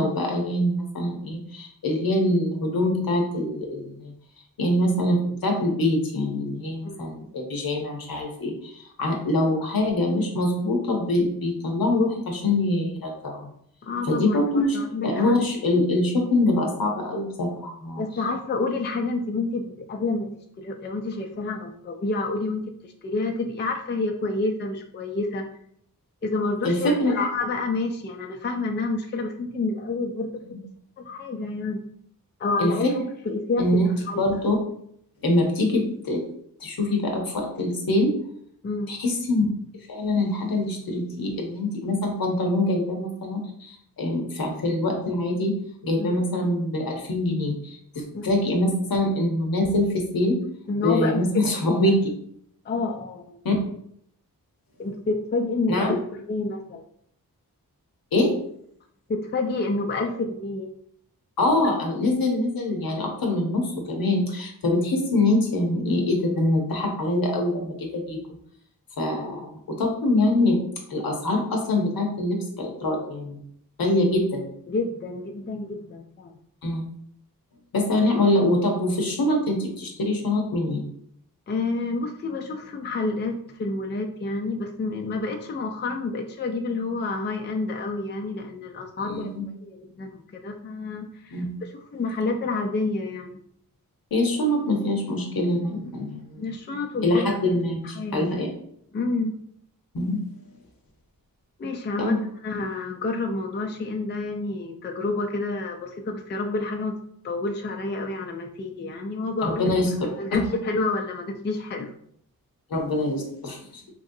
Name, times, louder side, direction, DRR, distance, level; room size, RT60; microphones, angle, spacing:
voice 1, 0.0-4.1 4.6-13.5 14.0-18.0 26.6-27.2 30.4-30.6 32.6-32.9 33.6-33.9 34.1-34.6 35.2-36.2 36.6-38.1 38.9-39.5 39.9-45.5 45.8-50.4 50.8-52.1 53.4-53.6 55.7-56.0 58.1-58.3 61.4-68.2 69.0-70.6 70.9-73.4 73.8-74.5 76.6-76.8 77.7-80.8 89.1-89.5 91.3-91.5 94.1-96.4 97.0-98.5 99.9-100.2 102.0-102.2 109.4-109.9 110.3-110.4 112.7-113.6, left 1 dB, 70° left, 2 dB, 0.8 m, -24 dB
voice 2, 13.8-14.4 14.7-15.3 18.0-20.3 20.6-25.5 26.2-30.4 31.0-31.8 32.4-34.3 38.6-38.9 46.0-46.1 48.1-48.3 50.7-51.2 52.7-53.4 54.8-56.8 59.1-60.7 74.7-76.3 81.5-89.3 89.6-91.4 91.9-93.4 96.0-97.3 98.0-98.4 98.9-99.3 101.6-107.0 107.2-109.8 110.2-111.9, left 3 dB, 30° left, 4 dB, 0.4 m, -29 dB
3.0 x 2.6 x 2.6 m, 0.68 s
wide cardioid pair, 60°, 36 cm